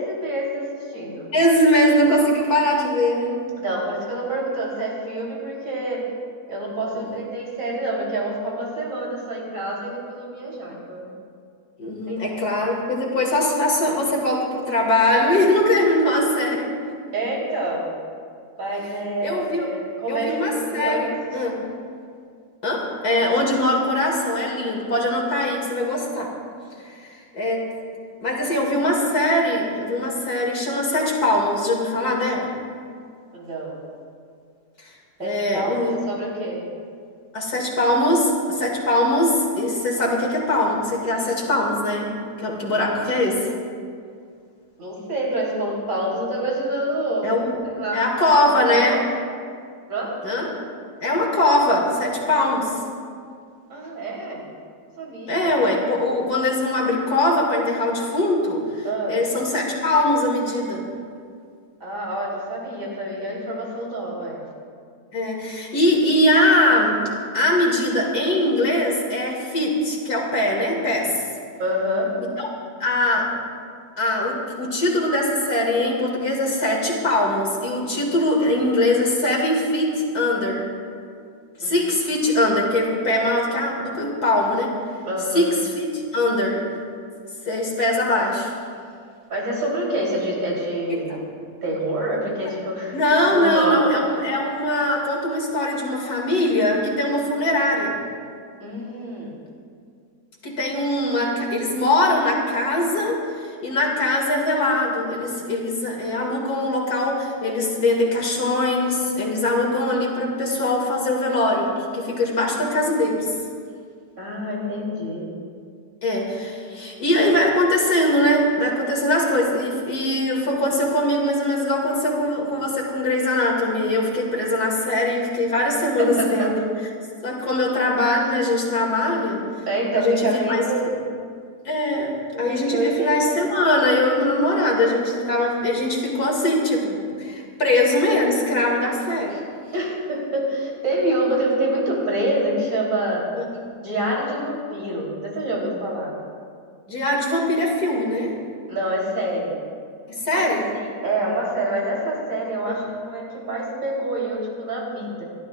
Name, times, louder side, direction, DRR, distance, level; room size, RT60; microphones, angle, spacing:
voice 1, 0.0-1.3 3.6-6.1 6.5-11.1 12.1-12.4 17.1-17.9 18.6-21.2 33.3-33.8 35.2-36.6 44.8-47.3 47.6-48.0 48.4-49.0 49.9-50.2 53.7-54.4 55.0-55.4 58.8-59.2 61.8-64.5 71.6-72.2 81.6-81.8 85.1-85.6 89.3-91.1 91.6-93.0 93.2-93.9 98.6-99.3 114.2-115.3 126.0-126.6 129.7-131.0 132.3-133.1 139.3-139.4 139.7-143.3 143.8-146.1 148.7-149.6 150.3-155.2, right 1 dB, 55° right, -4 dB, 3.8 m, -26 dB
voice 2, 1.3-3.4 7.1-7.2 11.8-16.8 18.8-18.9 19.2-19.7 20.1-21.6 22.6-26.3 27.0-27.7 28.2-32.5 35.2-35.9 37.3-42.1 42.4-43.5 47.2-47.6 47.9-49.0 50.2-50.5 51.0-52.8 55.3-60.9 65.1-67.0 67.3-71.2 72.8-73.3 74.0-80.7 81.6-84.7 85.3-86.6 87.5-88.5 90.9-91.2 92.9-98.0 100.4-113.3 116.0-126.7 127.2-129.4 129.9-130.6 131.6-139.4 143.4-143.5 146.9-148.3 150.1-150.6 152.7-152.8, left 1 dB, 75° left, -2 dB, 2.9 m, -21 dB
28.5 x 12.5 x 2.4 m, 2.2 s
omnidirectional pair, 1.7 m